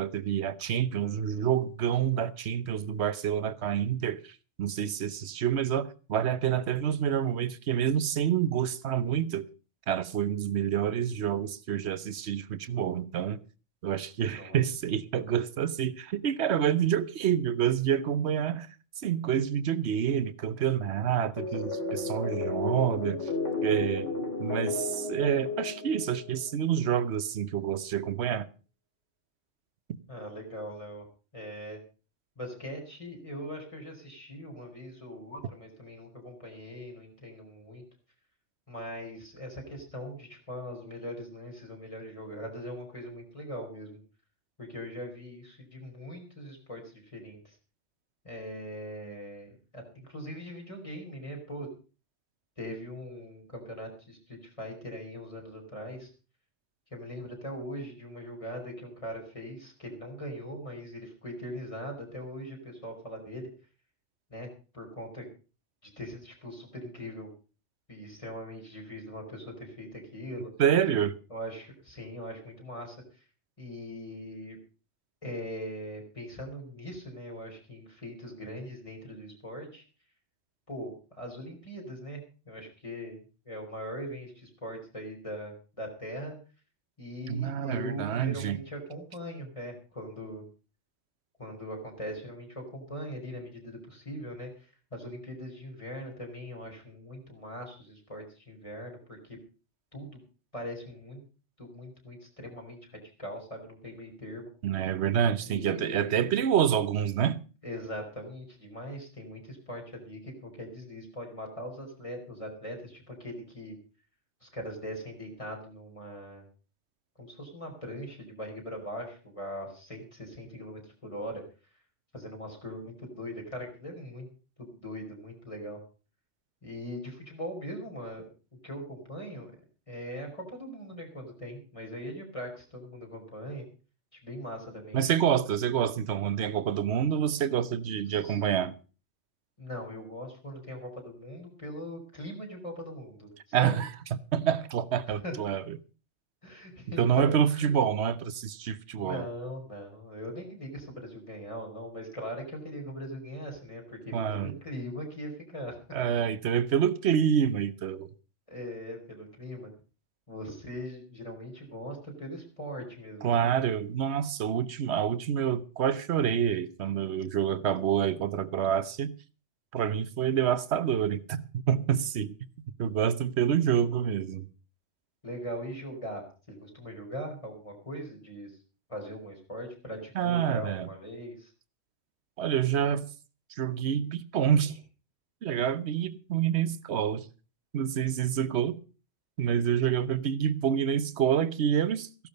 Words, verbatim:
teve a Champions, o jogão da Champions do Barcelona com a Inter. Não sei se você assistiu, mas ó, vale a pena até ver os melhores momentos, porque mesmo sem gostar muito, cara, foi um dos melhores jogos que eu já assisti de futebol. Então, eu acho que você ia gostar sim. E, cara, eu gosto de videogame, eu gosto de acompanhar, assim, coisas de videogame, campeonato, que o pessoal joga. é, mas é, acho que isso, acho que esses são os jogos, assim, que eu gosto de acompanhar. Ah, legal, Léo. É, basquete, eu acho que eu já assisti uma vez ou outra, mas também nunca acompanhei, não entendo muito. Mas essa questão de, tipo, ah, os melhores lances ou melhores jogadas é uma coisa muito legal mesmo. Porque eu já vi isso de muitos esportes diferentes. É, a- inclusive de videogame, né? Pô, teve um campeonato de Street Fighter aí uns anos atrás, que eu me lembro até hoje de uma jogada que um cara fez, que ele não ganhou, mas ele ficou eternizado. Até hoje o pessoal fala dele, né? Por conta de ter sido, tipo, super incrível e extremamente difícil de uma pessoa ter feito aquilo. Sério? Eu acho, sim, eu acho muito massa. E é, pensando nisso, né? Eu acho que em feitos grandes dentro do esporte, pô, as Olimpíadas, né? Eu acho que é o maior evento de esportes aí da, da Terra. E Ah, é eu verdade. geralmente acompanho, né? Quando, quando acontece, geralmente eu acompanho ali na medida do possível, né? As Olimpíadas de Inverno também eu acho muito massa os esportes de inverno, porque tudo parece muito, muito, muito extremamente radical, sabe? Não tem meio termo. É verdade, tem que até, é até perigoso alguns, né? Exatamente, demais. Tem muito esporte ali que qualquer deslize pode matar os atletas, os atletas, tipo aquele que os caras descem deitado numa como se fosse uma prancha de barriga para baixo a cento e sessenta quilômetros por hora, fazendo umas curvas muito doidas. Cara, aquilo é muito doido, muito legal. E de futebol mesmo, mano, o que eu acompanho é a Copa do Mundo, né, quando tem. Mas aí é de praxe, todo mundo acompanha. Acho bem massa também. Mas você gosta, você gosta, então, quando tem a Copa do Mundo, você gosta de, de acompanhar. Não, eu gosto quando tem a Copa do Mundo pelo clima de Copa do Mundo, sabe? Claro, claro. Então não é pelo Então, futebol, não é para assistir futebol. não, não. Eu nem ligo se o Brasil ganhar ou não, mas claro que eu queria que o Brasil ganhasse, né? Porque imagina o Claro. clima que ia ficar. Ah, então é pelo clima, então. É, pelo clima. Você geralmente gosta pelo esporte mesmo, né? Claro, nossa, a última, a última eu quase chorei aí, quando o jogo acabou aí contra a Croácia. Para mim foi devastador, então, assim, eu gosto pelo jogo mesmo. Legal. E jogar? Você costuma jogar alguma coisa de fazer um esporte? Praticou já Cara, alguma vez? olha, eu já joguei ping-pong. Jogava ping-pong na escola. Não sei se isso conta, mas eu jogava ping-pong na escola, que era o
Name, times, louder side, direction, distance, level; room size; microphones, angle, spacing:
voice 1, 0.0-9.5 9.9-13.4 13.8-18.7 19.0-23.2 23.6-24.1 24.4-28.5 70.6-71.2 87.3-88.6 104.6-107.4 134.9-138.7 143.5-143.9 144.3-145.8 147.0-149.2 154.1-154.5 155.9-158.1 163.2-169.1 169.7-171.4 171.7-172.4 172.8-174.5 180.1-180.9 182.4-183.1 183.5-184.8 185.4-187.2 187.7-188.8 189.4-192.1, right 9 dB, 65° right, 1.1 m, -27 dB
voice 2, 1.0-1.6 14.2-14.6 30.1-31.0 31.3-31.8 32.4-37.8 38.7-44.0 44.6-47.6 48.2-51.7 52.6-56.1 56.9-63.5 64.3-64.5 64.7-65.3 65.8-67.3 67.9-70.5 71.3-73.2 73.6-74.6 75.2-79.8 80.7-86.4 87.0-90.4 91.4-99.4 99.9-100.2 100.5-101.2 101.6-104.5 105.5-106.3 107.6-113.7 114.4-116.5 117.2-121.4 122.1-124.3 124.6-125.8 126.6-128.3 128.6-129.5 129.9-133.6 134.1-135.1 138.1-138.4 139.6-143.8 145.1-145.3 146.4-147.7 148.9-155.8 158.5-159.7 160.3-163.5 175.2-178.5 178.9-181.5, equal, 25° left, 4.4 m, -41 dB
sound 1, 21.4-26.5, left 3 dB, 75° left, 4.5 m, -33 dB
14.5 x 12.0 x 5.3 m
omnidirectional pair, 1.3 m